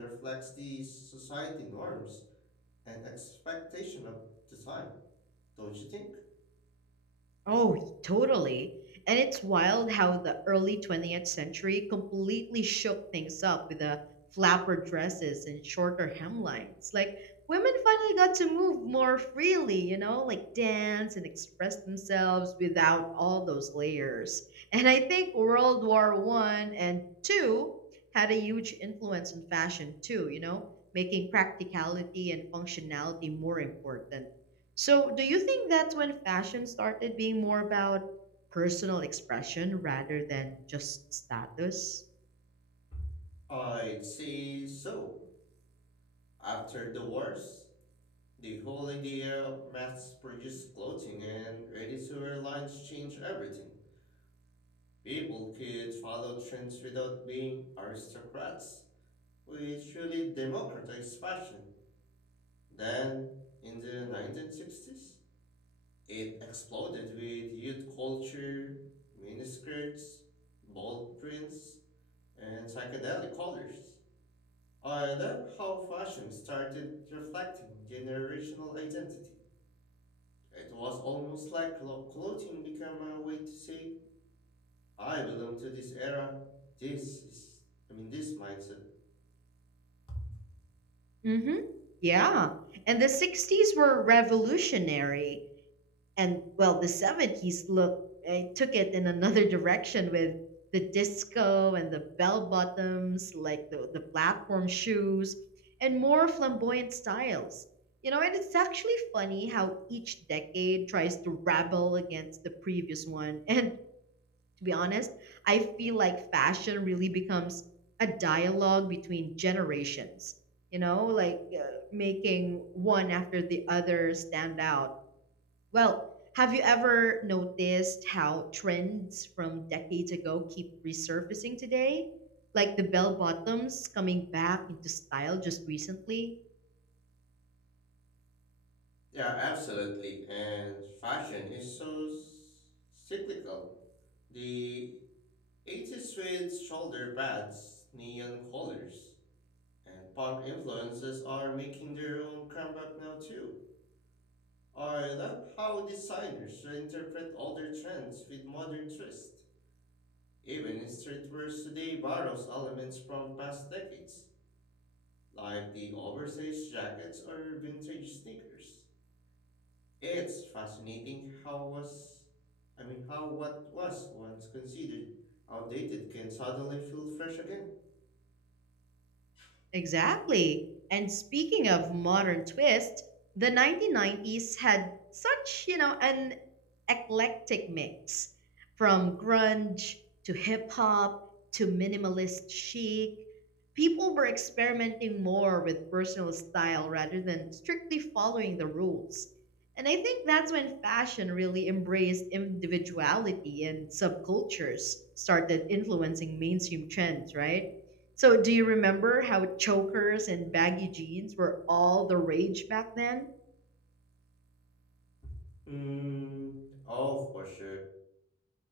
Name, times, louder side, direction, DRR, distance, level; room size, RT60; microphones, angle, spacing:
voice 1, 0.0-2.2 2.8-4.2 4.5-4.9 5.6-6.1 42.9-43.0 43.5-45.1 46.4-47.6 48.4-53.8 55.0-58.8 59.5-61.7 62.7-63.3 63.6-65.1 66.1-68.8 69.1-70.2 70.7-71.7 72.3-73.9 74.8-79.2 80.5-84.0 85.0-86.5 86.8-87.6 87.9-88.8 90.1-90.2 139.1-142.5 142.9-143.7 144.3-145.0 145.7-149.1 149.9-153.6 154.7-159.3 160.4-164.2 165.3-168.8 170.0-172.2 172.8-175.1 175.5-177.7 179.4-179.6 215.7-217.8, left 1 dB, 30° left, -4 dB, 3.3 m, -40 dB
voice 2, 7.5-8.7 9.1-14.0 14.3-27.7 28.1-30.6 30.9-34.3 34.8-38.0 38.5-42.0 91.2-91.6 92.0-92.5 92.9-95.4 96.2-97.9 98.2-100.4 100.7-105.3 105.8-107.6 108.0-112.3 112.6-113.7 114.6-117.6 118.0-120.3 120.7-124.9 125.7-126.0 126.3-130.4 130.8-132.0 132.5-136.3 179.7-180.6 180.9-182.9 183.4-184.9 185.2-186.3 186.9-188.3 188.8-189.9 190.2-191.2 191.5-193.1 193.8-199.2 199.8-207.6 208.2-213.3, right 4 dB, 55° right, 12 dB, 0.5 m, -29 dB
10.5 x 4.5 x 3.7 m, 0.74 s
head